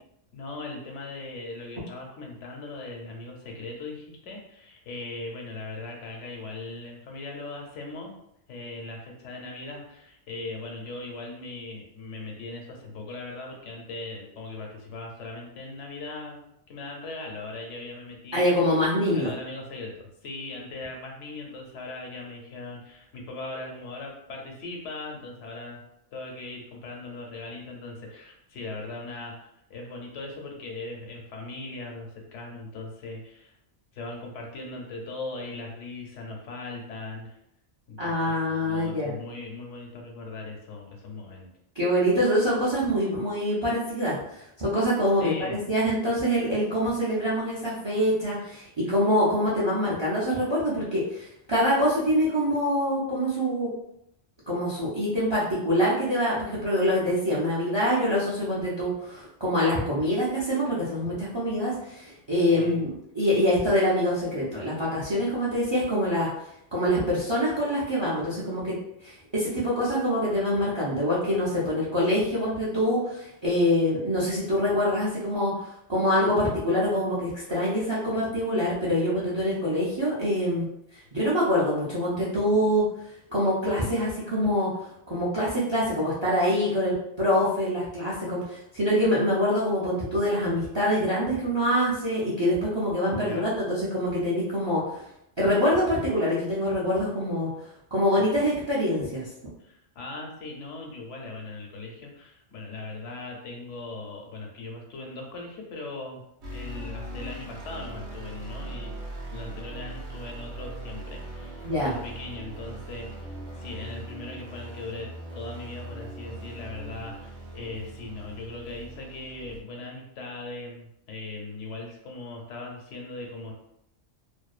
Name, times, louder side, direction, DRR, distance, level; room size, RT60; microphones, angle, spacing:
voice 1, 0.3-8.1 8.5-16.4 16.7-18.4 19.1-25.8 26.1-33.5 33.9-37.4 37.9-41.5 45.2-45.6 62.5-62.8 93.1-93.5 99.6-106.2 106.5-108.9 109.3-123.5, left 2 dB, 85° left, 0 dB, 1.0 m, -39 dB
voice 2, 18.3-19.3 38.0-39.1 41.8-45.3 45.7-53.7 54.5-62.9 63.1-66.3 66.7-68.7 69.0-80.7 81.1-82.8 83.3-95.0 95.4-97.5 97.9-99.2 111.6-111.9, equal, 40° right, -7 dB, 0.4 m, -25 dB
sound 1, 106.4-119.6, right 1 dB, 70° right, 0.9 m, -40 dB
2.6 x 2.1 x 2.3 m, 0.78 s
omnidirectional pair, 1.2 m